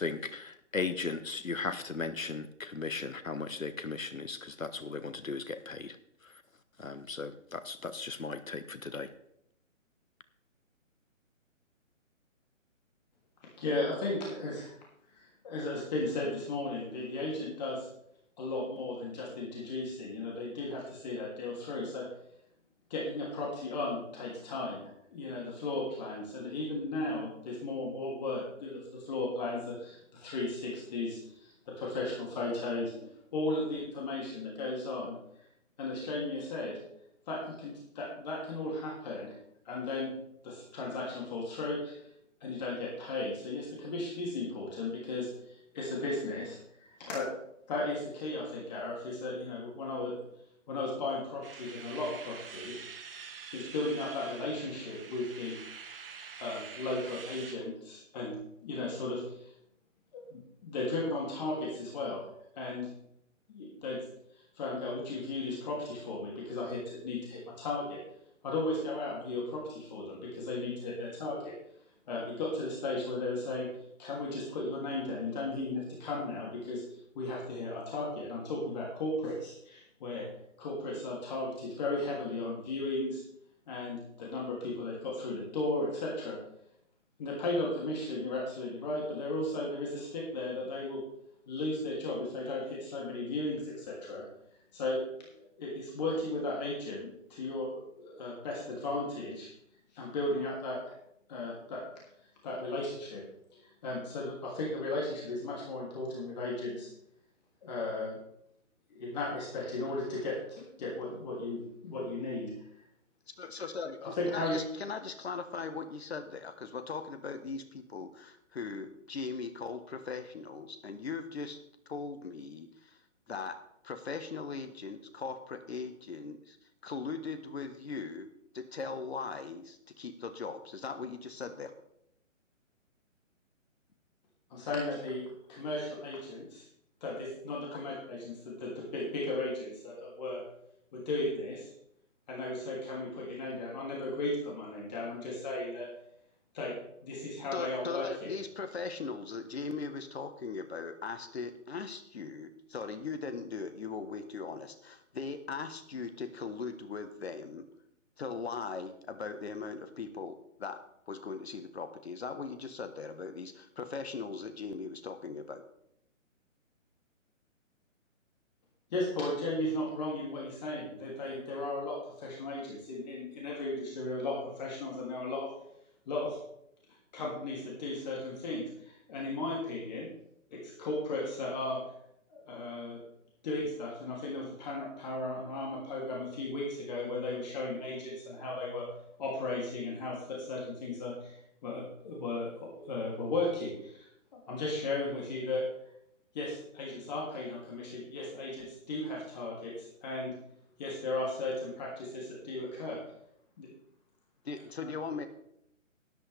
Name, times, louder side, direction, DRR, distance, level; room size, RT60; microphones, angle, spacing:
voice 1, 0.0-6.0 6.8-9.1, left 4 dB, 80° left, 12 dB, 1.2 m, -37 dB
voice 2, 13.6-14.7 15.1-17.9 18.4-22.1 22.9-24.8 25.1-32.9 33.3-35.2 35.8-36.8 37.3-39.4 39.6-40.1 40.4-42.0 42.4-47.3 47.7-50.1 50.7-52.8 53.5-55.6 56.4-59.5 60.1-62.2 62.5-62.9 63.5-64.0 64.5-68.0 68.4-71.6 72.1-73.7 74.0-76.8 77.1-80.2 80.6-83.2 83.7-86.4 87.2-91.0 91.5-94.2 94.7-99.5 99.9-100.9 101.3-101.8 102.4-103.2 103.6-106.9 107.6-108.2 108.9-112.5 114.0-114.6 134.5-135.2 135.5-136.6 137.0-140.4 140.9-141.7 142.3-145.9 146.5-146.7 147.0-148.3 168.9-175.5 176.1-176.4 177.1-180.1 180.5-181.8 182.3-183.0 183.4-188.9 189.2-194.1 194.3-195.6 196.3-200.3 200.8-203.0 203.6-203.7 204.8-204.9, left 2 dB, 35° left, -3 dB, 3.0 m, -35 dB
sound 1, 51.4-57.5, right 6 dB, 45° right, 1.4 m, -46 dB
voice 3, 113.4-121.6 121.9-123.0 123.3-123.6 123.8-126.6 126.8-128.3 128.5-131.7 137.7-137.8 147.5-157.6 158.2-160.8 161.1-165.6 204.4-205.3, left 5 dB, 50° left, 9 dB, 1.5 m, -39 dB
12.5 x 11.0 x 3.5 m, 0.75 s
figure-of-eight pair, 140°, 39 cm